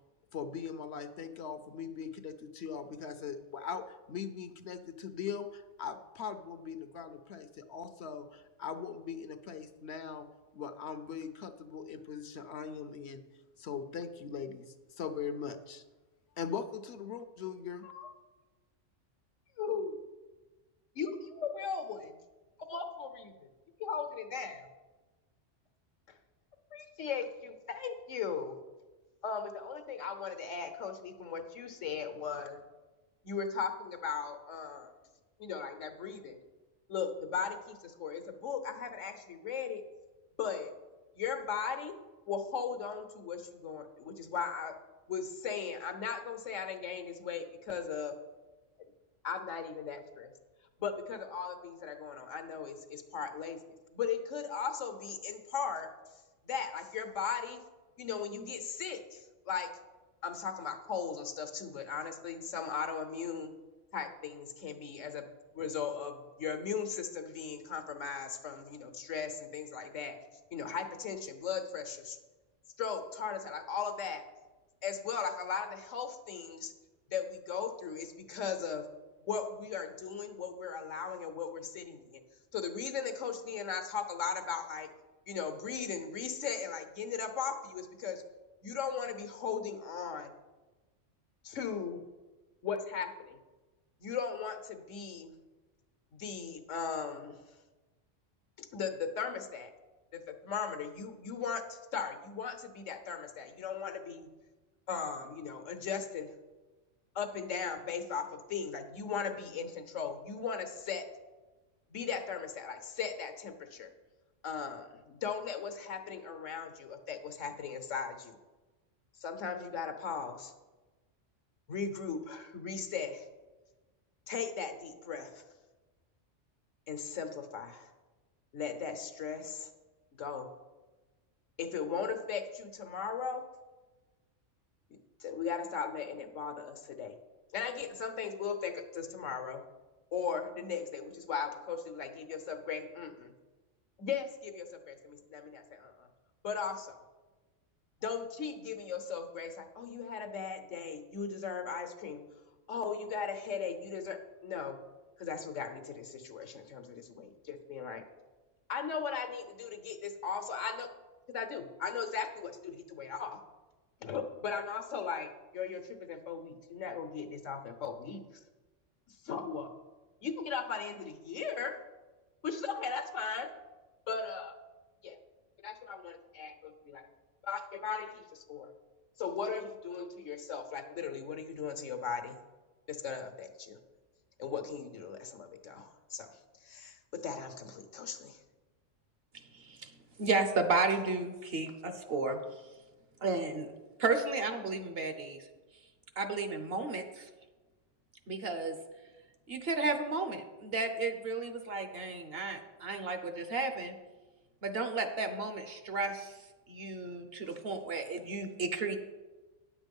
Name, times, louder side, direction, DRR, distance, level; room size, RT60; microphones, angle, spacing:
voice 1, 0.3-10.3 10.5-13.2 13.6-15.8 16.4-17.9, left 7 dB, 65° left, 10 dB, 0.9 m, -40 dB
voice 2, 19.6-20.0 20.9-22.2 22.7-23.5 23.8-24.7 26.7-28.5 29.2-32.6 33.2-34.9 35.4-36.4 36.9-39.8 40.4-40.7 41.2-41.9 42.3-44.8 45.1-48.1 49.2-50.3 50.8-55.9 56.4-57.6 58.0-59.7 60.2-63.6 63.9-65.2 65.5-70.2 70.5-72.2 72.8-74.2 74.8-76.7 77.1-78.8 79.2-82.2 82.5-84.9 85.3-88.2 88.6-90.3 91.4-92.0 92.6-93.4 94.0-95.3 96.1-97.4 98.6-99.7 100.1-104.3 104.9-106.3 107.1-111.1 111.9-113.9 114.4-118.4 119.2-120.5 121.7-123.3 124.3-125.4 126.9-127.9 128.5-129.7 130.2-130.5 131.6-133.4 134.9-137.2 137.5-139.6 140.1-143.3 144.0-146.1 146.4-147.0 148.0-152.2 152.7-154.8 155.2-158.1 158.7-160.9 161.3-163.4 164.0-168.2 169.1-169.7 170.2-171.8 172.4-173.5 174.1-174.5 175.0-175.2 175.6-177.1 177.4-178.7 179.2-182.4 182.9-183.8 184.4-188.4, left 6 dB, 80° left, 8 dB, 1.3 m, -38 dB
voice 3, 189.5-189.9 190.2-192.4 193.2-193.7 194.0-195.4 196.2-197.3 198.3-198.8 199.5-203.9 204.6-206.4 206.7-209.0, right 3 dB, 55° right, 7 dB, 1.1 m, -33 dB
9.8 x 7.2 x 5.3 m, 1.2 s
omnidirectional pair, 1.3 m